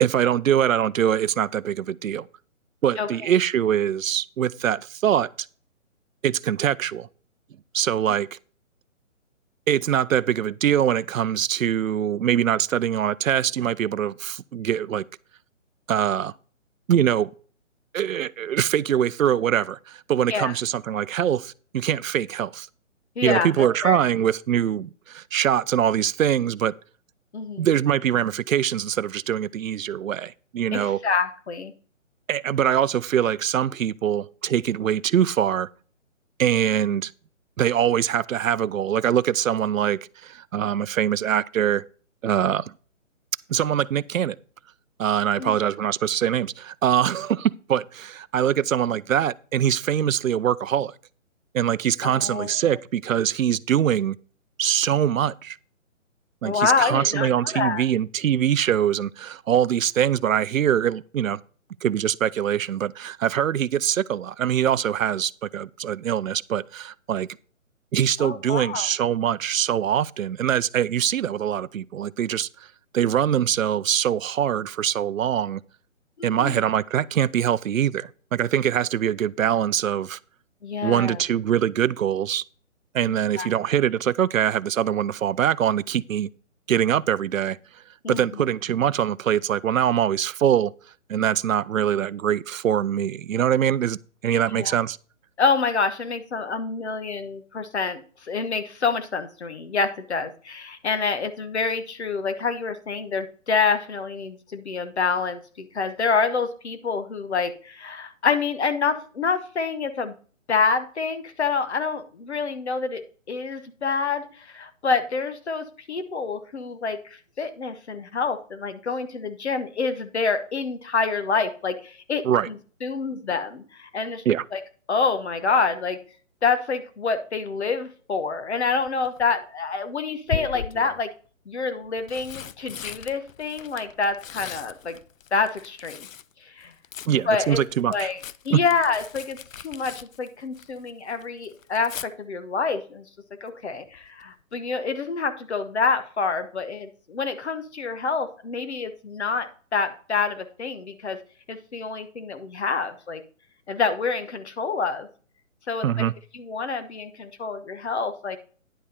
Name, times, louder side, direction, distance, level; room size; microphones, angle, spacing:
voice 1, 0.0-2.3 2.8-5.3 6.2-7.1 7.7-8.4 9.7-15.0 15.9-16.3 16.9-17.3 17.9-22.7 23.2-26.7 27.6-31.0 32.3-35.7 36.4-37.1 37.6-41.8 42.2-42.7 43.5-44.4 45.0-50.9 51.5-54.2 54.6-55.6 56.4-61.4 61.8-67.3 67.9-72.5 72.9-75.6 76.2-80.2 80.8-82.4 82.9-86.3 86.7-87.6 88.1-90.7 91.1-94.0 94.2-95.0 122.2-122.5 124.3-124.4 137.1-138.1 138.5-138.6 155.8-156.1, right 10 dB, 75° right, 0.5 m, -23 dB
voice 2, 23.2-24.0 27.3-27.7 30.7-31.7 45.4-45.5 52.0-52.7 56.4-57.8 68.2-68.9 76.2-76.6 80.6-81.2 83.0-83.5 88.0-88.5 94.3-94.7 95.4-110.1 110.5-113.0 113.3-124.2 124.5-124.6 124.9-126.0 126.4-131.1 131.5-135.0 135.3-136.1 136.4-136.7 137.3-137.6 137.9-138.2 138.4-143.0 143.4-151.2 151.5-153.2 153.7-155.1 155.7-156.0 156.3-158.4, left 5 dB, 55° left, 1.2 m, -27 dB
Tearing, 128.8-129.2 130.3-131.0 131.8-136.3 136.6-140.9 141.2-142.1 143.9-144.2 144.5-144.6, left 8 dB, 75° left, 0.6 m, -37 dB
10.0 x 5.3 x 5.1 m
hypercardioid pair, 165°, 40 cm